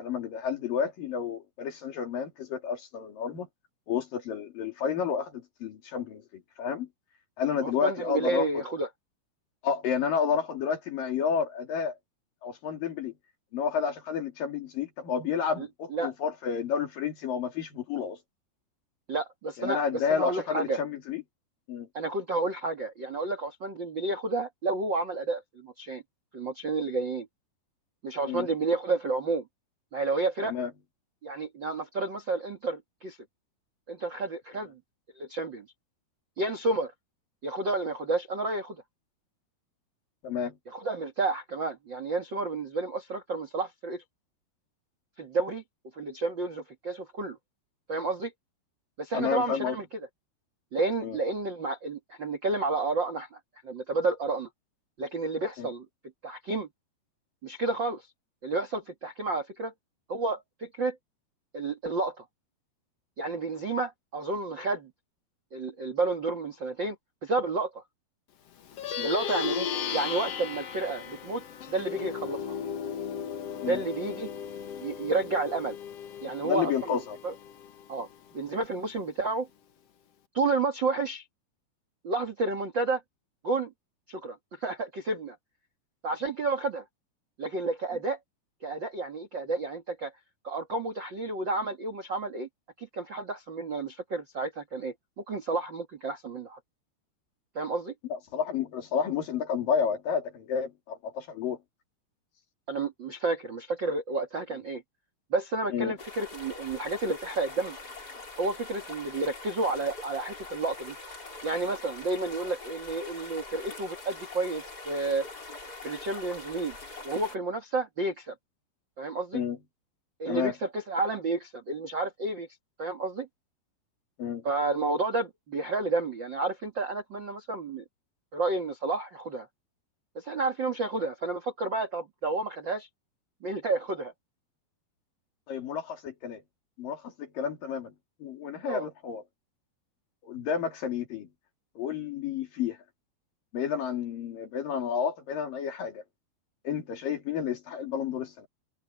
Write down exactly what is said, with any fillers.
كلامك ده، هل دلوقتي لو باريس سان جيرمان كسبت ارسنال النهارده ووصلت لل- للفاينل واخدت الشامبيونز ليج، فاهم؟ هل انا عثمان دلوقتي اقدر ديمبلي اخد ياخدها. اه يعني انا اقدر اخد دلوقتي معيار اداء عثمان ديمبلي ان هو خد عشان خد الشامبيونز ليج؟ طب ما هو بيلعب قط لا وفار في الدوري الفرنسي، ما هو ما فيش بطوله اصلا، لا بس يعني انا انا بس اديها انا له هقول عشان لك خد حاجه، الشامبيونز ليج؟ مم. انا كنت هقول حاجه، يعني اقول لك عثمان ديمبلي ياخدها لو هو عمل اداء في الماتشين في الماتشين اللي جايين، مش عثمان مم. ديمبلي ياخدها في العموم. ما هي لو هي فرق، تمام. يعني نفترض مثلا الانتر كسب، انتر خد خد الشامبيونز، يان سومر ياخدها ولا ما ياخدهاش؟ انا رايي ياخدها، تمام. ياخدها مرتاح كمان. يعني يان سومر بالنسبه لي مؤثر اكتر من صلاح في فرقته، في الدوري وفي الشامبيونز وفي الكاس وفي كله، فاهم قصدي؟ بس احنا تمام طبعا مش فاهم هنعمل قصدي. كده، لان مم. لان المع... ال- احنا بنتكلم على ارائنا، احنا احنا بنتبادل ارائنا، لكن اللي مم. بيحصل في التحكيم مش كده خالص. اللي بيحصل في التحكيم على فكره هو فكره ال- اللقطه. يعني بنزيما اظن خد ال- البالون دور من سنتين بسبب اللقطه. اللقطه يعني ايه؟ يعني وقت لما الفرقه بتموت ده اللي بيجي يخلصها، ده مم. اللي بيجي ي- يرجع الامل. يعني ده هو اللي اصلا بينقذها. اه بنزيما في الموسم بتاعه طول الماتش وحش، لحظه الريمونتادا جون شكرا كسبنا، فعشان كده واخدها. لكن لا كاداء، كاداء يعني ايه كاداء؟ يعني انت ك... كارقام وتحليل وده عمل ايه ومش عمل ايه، اكيد كان في حد احسن منه. انا مش فاكر ساعتها كان ايه، ممكن صلاح ممكن كان احسن منه حتى، فاهم قصدي؟ لا صلاح الم- صلاح الموسم ده كان ضايع وقتها، ده كان جايب أربعتاشر جول. انا م- مش فاكر مش فاكر وقتها كان ايه، بس انا بتكلم مم. في فكره ان إن الحاجات اللي بتحرق الدم هو فكره ان بيركزوا على على حته اللقطه دي. يعني مثلا دايما يقول لك اللي اللي فرقته بتأدي كويس في في الشامبيونز ليج وهو في المنافسه بيكسب، فاهم قصدي؟ مم. اللي تمام. بيكسب كاس العالم بيكسب، اللي مش عارف ايه بيكسب، فاهم قصدي؟ مم. فالموضوع ده بيحرق لي دمي. يعني عارف انت، انا اتمنى مثلا في رايي ان صلاح ياخدها، بس احنا عارفين انه مش هياخدها، فانا بفكر بقى طب لو هو ما خدهاش مين اللي هياخدها؟ طيب ملخص للكلام، ملخص للكلام تماما ونهاية اه للحوار. قدامك ثانيتين تقول لي فيها، بعيدا عن بعيدا عن العواطف، بعيدا عن اي حاجه، انت شايف مين اللي يستحق البالون دور السنه؟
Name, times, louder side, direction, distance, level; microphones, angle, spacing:
voice 1, 0.0-3.5 3.9-6.9 7.4-8.6 9.6-12.0 12.4-13.1 13.5-18.2 19.6-21.2 21.7-21.9 28.3-28.5 30.4-30.7 40.2-40.6 49.1-49.8 51.0-51.2 55.6-55.7 69.0-69.1 73.6-73.8 76.4-77.2 98.1-101.6 105.7-105.9 119.3-119.6 120.3-120.5 124.2-124.4 135.5-136.4 136.8-137.9 138.2-139.2 140.2-141.3 141.8-142.8 143.5-146.0 146.6-148.5, left 7 dB, 55° left, 4.1 m, -31 dB
voice 2, 7.6-8.9 15.6-16.1 19.1-20.8 21.9-26.0 26.3-27.3 28.0-29.4 29.9-30.6 31.2-33.2 33.9-34.8 35.1-35.6 36.4-36.9 37.4-38.8 40.7-44.0 45.2-45.6 45.9-47.4 47.9-48.3 49.0-49.8 50.7-54.5 55.0-55.8 56.2-56.7 57.4-58.1 58.4-59.7 60.1-61.0 61.5-62.2 63.2-64.9 65.5-67.0 67.2-67.8 69.0-72.5 73.7-74.3 74.8-75.8 76.2-77.0 77.2-77.3 77.9-78.1 78.3-79.5 80.3-81.2 82.0-83.0 83.4-83.7 84.1-85.4 86.0-86.8 87.4-88.2 88.6-90.1 90.4-92.5 92.8-96.6 97.5-97.9 102.7-104.8 105.3-107.8 108.4-110.9 111.4-115.2 115.8-116.7 117.0-118.3 119.0-119.4 120.2-122.5 122.8-123.3 124.4-127.8 128.3-129.5 130.1-132.9 133.4-134.1 138.6-138.9, right 3 dB, 45° right, 1.6 m, -31 dB
Plucked string instrument, 68.6-78.4, left 7 dB, 80° left, 1.3 m, -36 dB
sound 1, 106.0-117.4, left 3 dB, 20° left, 4.7 m, -43 dB
omnidirectional pair, 4.9 m